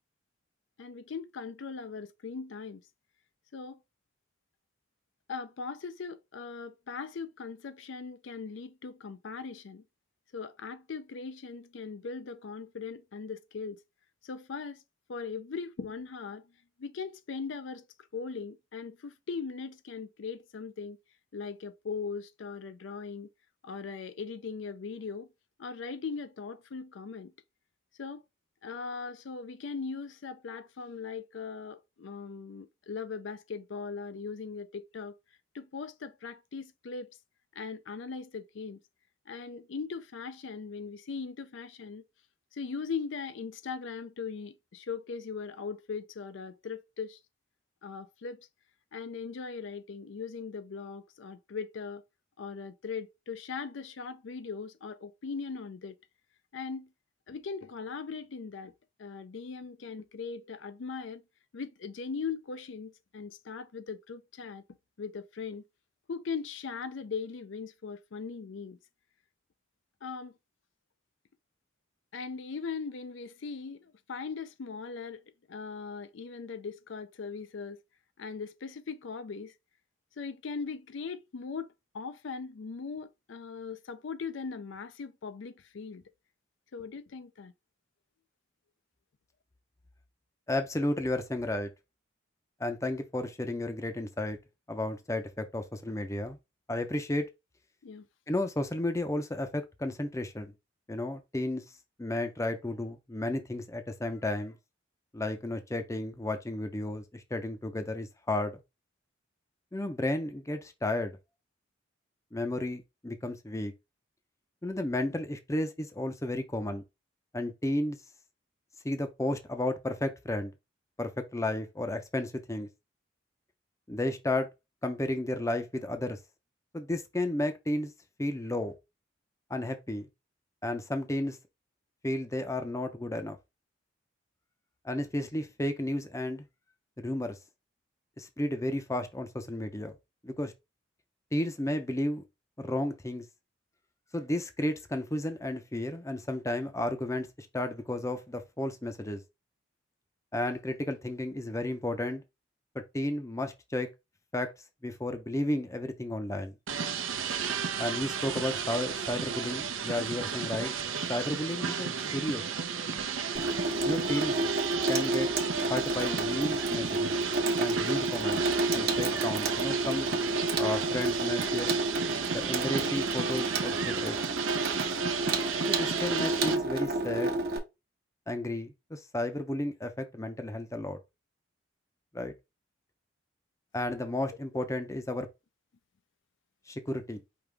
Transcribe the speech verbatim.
and we can control our screen times. So uh, possessive uh, passive consumption can lead to comparison. So active creations can build the confidence and the skills. So first, for every one hour we can spend our scrolling, and fifty minutes can create something like a post or a drawing or a editing a video or writing a thoughtful comment. So uh, so we can use a platform like uh, um, Love a Basketball or using the TikTok to post the practice clips and analyze the games. And into fashion, when we see into fashion, so using the Instagram to y- showcase your outfits or uh, thrift uh, flips, and enjoy writing using the blogs or Twitter or a thread to share the short videos or opinion on that. And we can collaborate in that. Uh, D M can create uh, admire with genuine questions and start with a group chat with a friend who can share the daily wins for funny memes. Um, and even when we see find a smaller uh, even the discard services and the specific hobbies, so it can be create more often more uh, supportive than the massive public field. So what do you think that? Absolutely, you are saying right. And thank you for sharing your great insight about side effect of social media. I appreciate. Yeah. You know, social media also affect concentration. You know, teens may try to do many things at the same time, like you know, chatting, watching videos, studying together is hard. You know, brain gets tired, memory becomes weak. You know, the mental stress is also very common, and teens see the post about perfect friend, perfect life, or expensive things. They start comparing their life with others. So this can make teens feel low, unhappy, and some teens feel they are not good enough. And especially fake news and rumors spread very fast on social media because teens may believe wrong things. So this creates confusion and fear, and sometimes arguments start because of the false messages. And critical thinking is very important. A teen must check facts before believing everything online. And we spoke about cy- cyberbullying. Yeah, you are saying right. Cyberbullying is uh, serious. Your teens can get hurt by mean messages and rude comments and fake accounts. You know, some uh, friends may share the embarrassing photos or secrets. So this can make teens very sad, angry. So cyberbullying affect mental health a lot, right? And the most important is our security.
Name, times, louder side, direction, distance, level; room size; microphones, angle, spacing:
voice 1, 0.8-2.8 3.5-3.8 5.3-9.8 10.3-13.8 14.2-14.8 15.1-16.5 16.8-17.9 18.1-21.0 21.3-23.3 23.6-25.3 25.6-27.3 28.0-28.2 28.6-35.1 35.5-37.1 37.5-38.8 39.3-42.0 42.5-47.2 47.8-48.5 48.9-52.0 52.4-56.0 56.5-56.9 57.3-58.7 59.0-61.2 61.5-64.6 65.0-65.6 66.1-68.8 70.0-70.3 72.1-75.2 75.5-77.8 78.2-79.5 80.2-81.7 81.9-86.0 86.7-87.5 97.8-98.0 184.5-184.6, left 5 dB, 70° left, 0.4 m, -39 dB
voice 2, 90.5-91.7 92.6-94.4 94.7-96.4 96.7-97.3 98.3-100.5 100.9-101.6 102.0-104.6 105.1-108.6 109.7-111.2 112.3-113.7 114.6-116.8 117.3-118.0 118.8-120.5 121.0-122.7 123.9-124.5 124.8-126.2 126.7-127.9 128.2-128.7 129.5-130.1 130.6-131.4 132.0-133.4 134.8-136.4 137.0-137.4 138.2-140.0 140.2-140.5 141.3-142.2 142.6-143.3 144.1-149.2 150.3-152.2 152.9-153.9 154.3-154.5 154.8-156.5 157.8-160.7 161.1-162.4 163.8-164.4 164.9-165.3 165.7-167.1 167.6-168.4 168.7-170.1 170.6-171.7 172.3-174.2 175.7-177.4 178.3-181.0 182.1-182.3 183.7-185.3 186.7-187.2, left 1 dB, 15° left, 0.6 m, -33 dB
sound 1, 156.7-176.6, right 6 dB, 80° right, 0.7 m, -33 dB
Water tap faucet / Sink (filling or washing), 163.4-177.6, right 2 dB, 50° right, 0.9 m, -30 dB
5.1 x 2.9 x 3.3 m
head